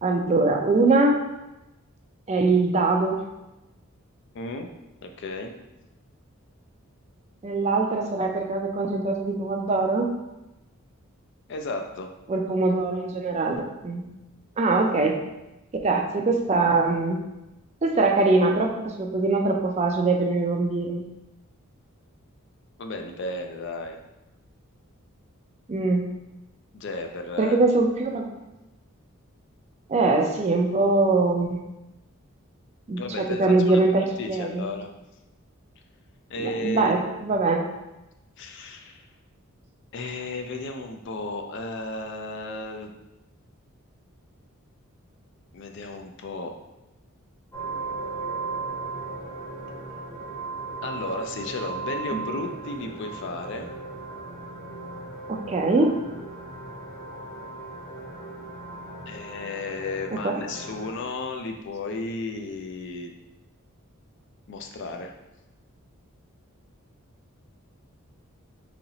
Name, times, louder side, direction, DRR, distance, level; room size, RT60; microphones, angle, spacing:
voice 1, 0.0-1.2 2.3-3.2 7.4-10.1 12.3-14.0 14.6-15.2 15.8-17.2 17.8-21.0 25.7-26.1 27.4-28.3 29.9-31.6 32.9-34.7 36.4-37.7 52.1-52.2 55.3-55.9 60.2-60.4, right 3 dB, 30° right, 2 dB, 0.4 m, -22 dB
voice 2, 4.3-4.7 5.0-5.5 11.5-12.1 22.8-24.0 26.7-27.6 33.0-33.8 34.2-34.9 36.3-37.0 38.4-39.1 39.9-42.9 45.5-46.5 50.8-53.7 59.1-63.1 64.5-65.1, left 2 dB, 55° left, 4 dB, 0.4 m, -34 dB
sound 1, 47.5-60.9, right 3 dB, 15° left, 0.7 m, -36 dB
4.1 x 2.9 x 2.7 m, 0.98 s
head